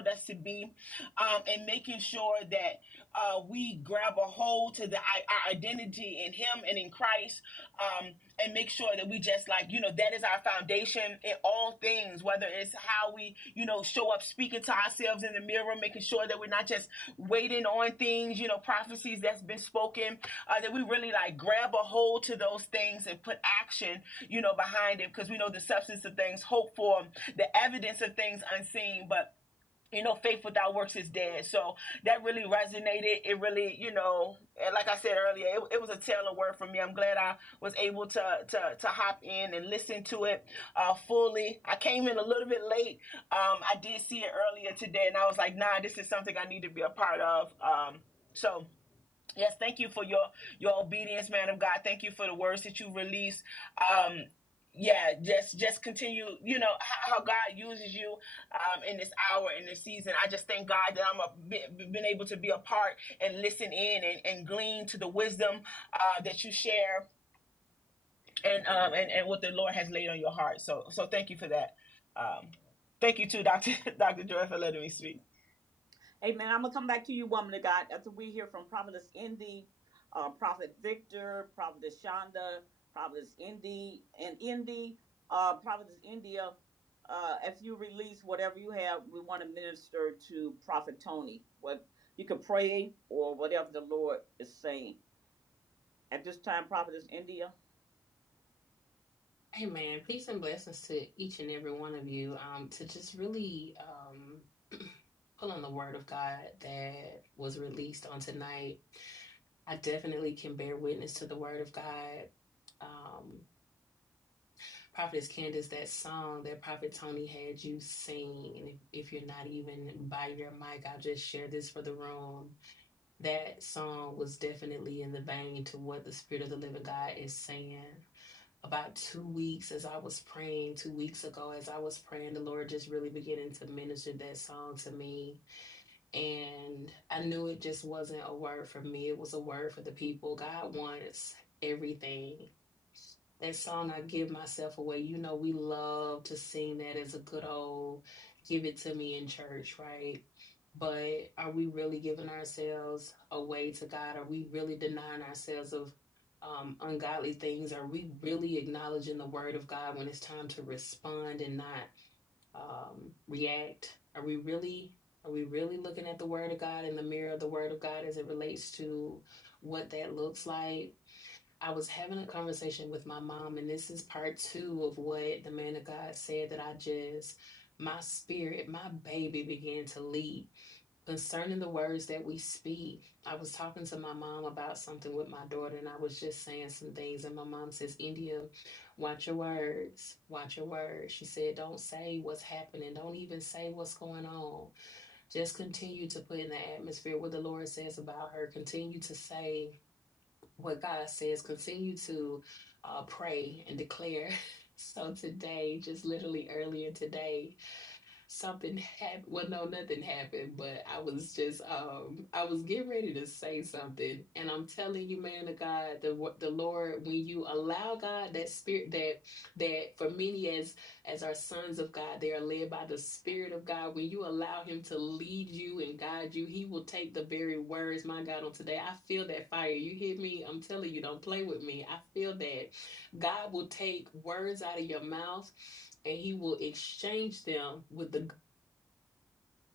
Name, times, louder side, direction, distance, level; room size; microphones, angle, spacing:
voice 1, 0.0-29.2 29.9-48.0 48.3-48.7 49.4-54.3 54.7-67.0 68.4-72.6 73.0-75.2, left 2 dB, 20° left, 0.4 m, -33 dB
voice 2, 76.0-79.7 80.1-82.6 83.0-84.9 85.3-86.5 87.1-91.8 92.2-95.0 96.1-97.5, right 5 dB, 65° right, 0.4 m, -37 dB
voice 3, 99.5-104.4 104.7-105.0 105.4-109.4 109.7-112.3 112.8-113.4 114.6-122.8 123.2-142.5 142.9-143.1 143.4-155.9 156.4-162.1 162.5-164.9 165.2-180.8 181.1-199.8 200.6-238.3, left 3 dB, 60° left, 0.7 m, -40 dB
2.6 x 2.2 x 2.8 m
cardioid pair, 50°, 7 cm